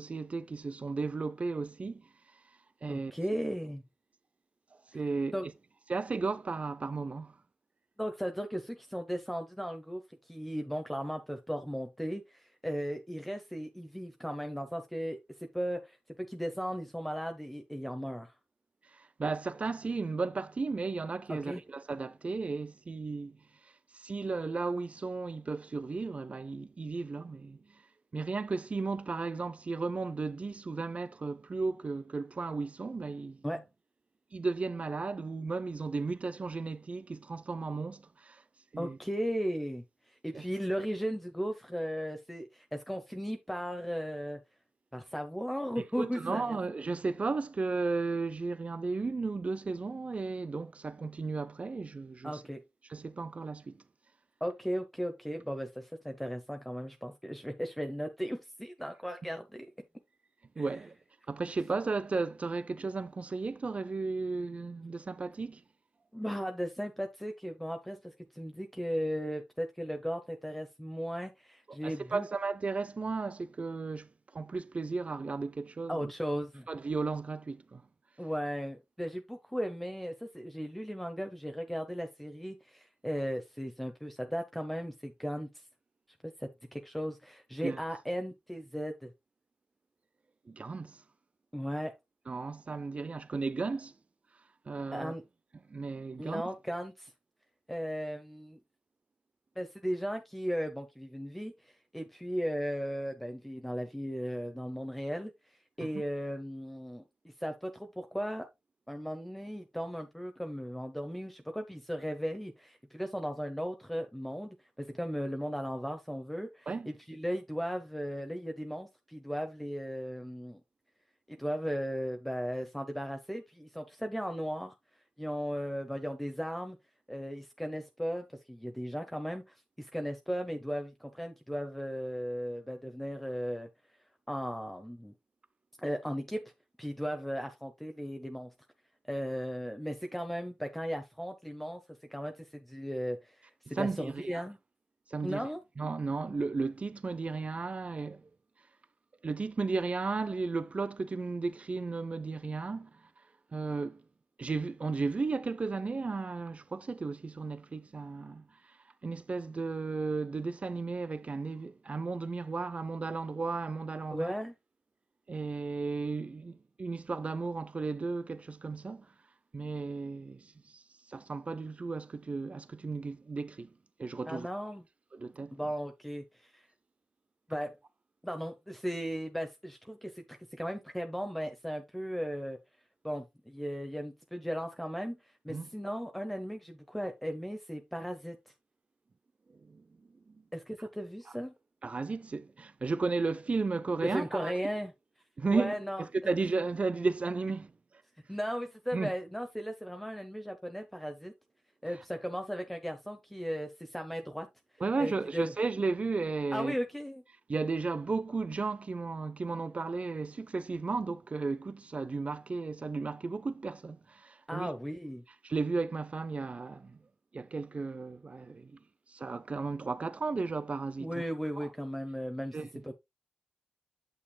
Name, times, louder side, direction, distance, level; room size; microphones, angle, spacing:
voice 1, 0.0-2.0 2.8-3.1 4.9-5.5 5.9-7.3 18.9-23.4 23.6-27.6 28.1-33.4 34.3-38.4 38.7-39.0 40.3-40.4 46.0-52.4 52.9-53.8 60.6-61.0 61.3-65.6 71.7-76.1 76.7-77.8 87.6-87.8 90.5-91.0 92.3-93.9 94.7-95.1 95.7-96.4 105.8-105.9 116.7-116.9 143.7-144.4 145.1-145.5 145.8-148.3 149.2-153.1 153.5-154.0 154.4-158.8 159.0-164.3 165.3-169.1 169.5-170.8 171.1-173.7 174.0-174.5 175.1-175.6 185.5-185.7 189.7-189.8 190.3-190.4 191.8-194.5 195.4-195.7 196.0-197.7 198.9-199.1 204.8-206.8 207.5-214.7 215.4-217.0 217.3-218.8 219.1-221.1 221.6-221.7 222.5-222.7, right 4 dB, 45° right, 0.5 m, -34 dB
voice 2, 2.9-3.8 4.9-5.0 5.3-5.5 8.0-10.0 10.3-15.2 15.5-18.3 21.3-21.6 33.4-33.6 38.8-39.8 40.2-44.4 44.9-46.6 52.2-52.6 54.4-59.7 60.6-60.7 66.1-72.3 75.9-76.7 78.2-85.5 86.2-89.1 91.5-91.9 94.9-95.2 96.2-97.1 97.7-98.6 99.6-105.3 105.8-108.5 108.9-120.6 121.3-124.7 125.2-126.8 127.1-129.4 129.8-133.7 134.3-135.1 135.8-136.5 136.8-138.5 139.1-141.8 142.1-143.3 143.7-144.6 145.2-145.6 164.1-164.5 174.3-174.8 175.5-176.2 176.5-176.6 177.5-177.7 178.2-182.6 183.0-185.2 185.4-188.4 190.5-191.5 194.0-194.9 195.5-196.0 198.3-201.3 201.8-204.5 205.0-205.5 206.5-207.2 214.5-215.2 221.0-222.6 222.8-222.9, equal, 5° left, 0.9 m, -36 dB
8.8 x 6.6 x 2.3 m
wide cardioid pair, 70°, 3 cm